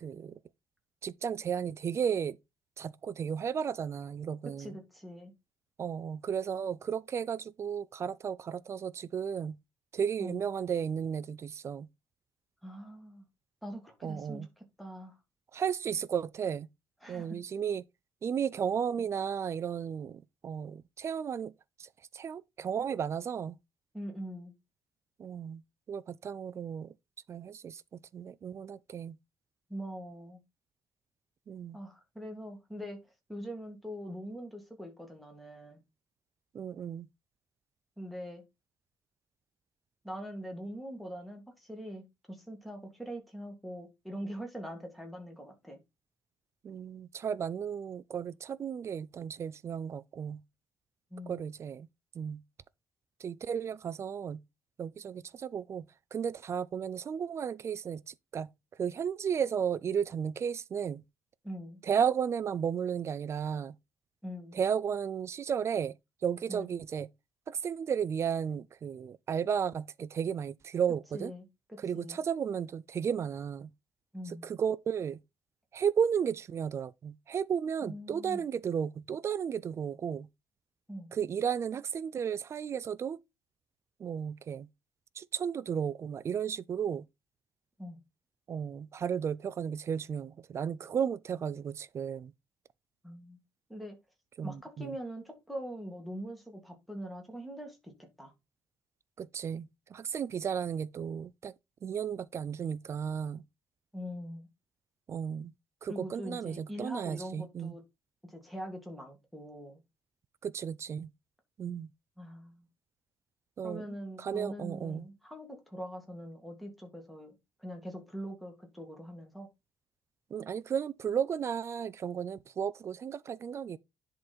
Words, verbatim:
그 직장 제한이 되게 잦고 되게 활발하잖아, 그치, 유럽은. 그치. 어, 어, 그래서 그렇게 해가지고 갈아타고 갈아타서 지금 되게 어. 유명한 데에 있는 애들도 있어. 아, 나도 그렇게 어, 됐으면 어. 좋겠다. 할 수 있을 것 같아. 어, 이미, 이미 경험이나 이런, 어, 체험한, 체- 체험? 경험이 많아서, 응, 응. 어, 그걸 바탕으로 잘 할 수 있을 것 같은데, 응원할게. 고마워. 음, 아, 그래서, 근데 요즘은 또 논문도 쓰고 있거든, 나는. 음, 음, 근데 나는 내 논문보다는 확실히 도슨트하고 큐레이팅하고 이런 게 훨씬 나한테 잘 맞는 것 같아. 음, 잘 맞는 거를 찾는 게 일단 제일 중요한 것 같고, 음. 그거를 이제, 음, 또 이태리에 가서 여기저기 찾아보고, 근데 다 보면은 성공하는 케이스는, 지- 그러니까 그 현지에서 일을 잡는 케이스는 음, 대학원에만 머무르는 게 아니라 음, 대학원 시절에 음, 여기저기 이제 학생들을 위한 그 알바 같은 게 되게 많이 들어오거든? 그치, 그리고 그치. 찾아보면 또 되게 많아. 그래서 음, 그거를 해보는 게 중요하더라고. 해보면 또 다른 음, 게 들어오고 또 다른 게 들어오고 음, 그 일하는 학생들 사이에서도 뭐 이렇게 추천도 들어오고 막 이런 식으로 음. 어, 발을 넓혀가는 게 제일 중요한 것 같아. 나는 그걸 못해가지고 지금 음. 근데 좀, 막 음, 학기면은 조금 뭐 논문 쓰고 바쁘느라 조금 힘들 수도 있겠다. 그치. 학생 비자라는 게 또 딱 이 년밖에 안 주니까, 음. 어, 그거 그리고 또 끝나면 이제 이제 일하고 이런 떠나야지. 응. 것도 이제 제약이 좀 많고. 그치, 그치. 응. 아, 너, 그러면은 가면, 어, 어. 너는 한국 돌아가서는 어디 쪽에서 그냥 계속 블로그 그쪽으로 하면서? 음, 아니, 그런 블로그나 그런 거는 부업으로 생각할 생각이.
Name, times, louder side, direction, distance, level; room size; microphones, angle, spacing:
voice 1, 0.0-0.3 1.0-2.4 2.8-4.7 5.8-9.6 9.9-11.9 14.0-14.5 15.5-16.7 17.1-17.8 18.2-21.5 21.8-23.6 25.2-25.6 25.9-26.9 27.3-27.8 28.1-29.2 31.5-31.8 36.5-37.1 46.6-50.4 51.3-51.9 52.1-52.4 53.2-54.4 54.8-55.9 56.1-58.5 58.8-61.0 61.8-63.8 64.5-65.9 66.2-67.1 67.5-71.3 71.8-73.7 74.3-75.2 75.7-80.3 81.1-83.2 84.0-84.7 85.2-87.1 88.5-92.3 94.4-94.9 99.2-101.5 101.8-103.4 105.1-105.5 105.8-107.7 110.4-111.1 111.6-111.9 113.6-115.1 120.3-123.8, right 7 dB, 35° right, 0.4 m, -34 dB
voice 2, 4.6-5.3 10.2-10.4 12.6-13.3 13.6-15.2 17.0-17.4 23.9-24.5 29.7-30.4 31.7-33.0 33.3-35.8 38.0-38.4 40.0-45.8 51.1-51.5 61.4-61.8 64.2-64.6 66.5-66.6 71.1-72.2 74.1-74.4 77.8-78.4 80.9-81.1 87.8-88.0 93.0-93.4 93.7-94.0 94.4-97.9 98.2-98.3 103.9-104.5 105.9-107.8 108.2-109.8 112.2-112.7 113.6-119.5, equal, ahead, 1.9 m, -43 dB
10.5 x 3.8 x 4.3 m
cardioid pair, 165°, 8 cm